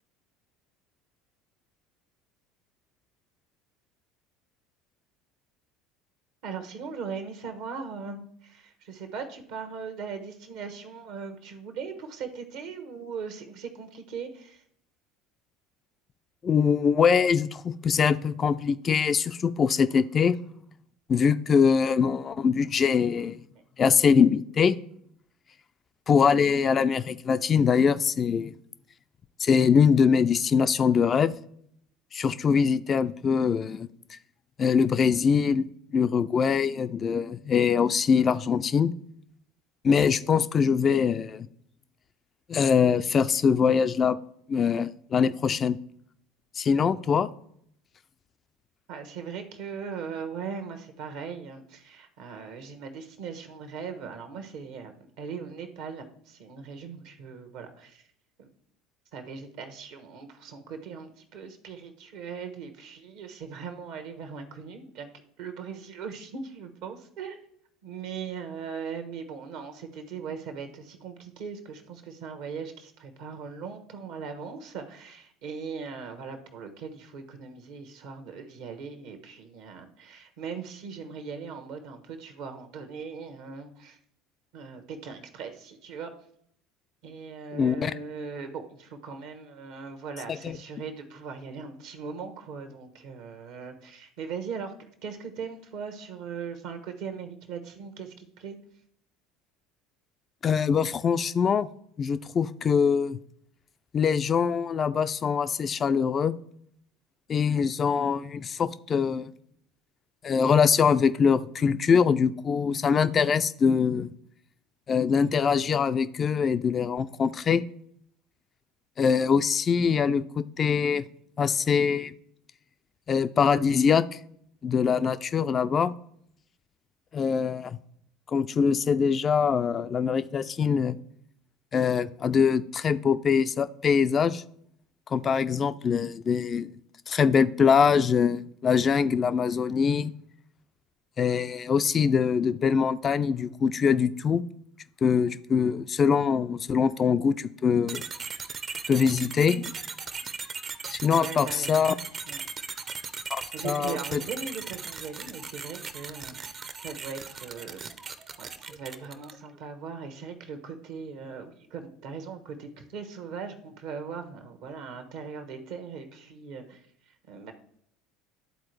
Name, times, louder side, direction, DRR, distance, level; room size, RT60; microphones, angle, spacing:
voice 1, 6.4-14.6 23.6-23.7 48.9-58.1 58.4-58.5 59.1-65.1 65.4-67.4 67.8-84.0 84.5-86.1 87.0-98.6 151.1-151.8 152.3-152.4 153.5-157.8 158.4-167.5, right 6 dB, 60° right, 7 dB, 1.1 m, -39 dB
voice 2, 16.4-20.4 21.1-23.4 23.8-24.8 26.1-28.5 29.4-31.3 32.1-33.9 34.6-35.7 35.9-38.9 39.8-41.5 42.5-44.2 44.5-45.8 46.6-47.3 87.5-87.9 90.4-90.5 100.4-101.7 102.0-103.2 103.9-106.3 107.3-109.3 110.2-114.1 114.9-117.6 119.0-121.0 121.4-122.1 123.1-124.2 124.6-125.9 127.1-127.8 128.3-131.0 131.7-134.4 135.1-136.7 137.1-140.1 141.2-144.4 145.0-148.0 148.9-149.7 150.9-151.9 153.3-154.2, left 6 dB, 35° left, 12 dB, 0.3 m, -23 dB
sound 1, 147.9-159.5, right 5 dB, 30° right, 0.6 m, -38 dB
11.5 x 4.1 x 3.2 m, 0.68 s
figure-of-eight pair, 65°, 0 cm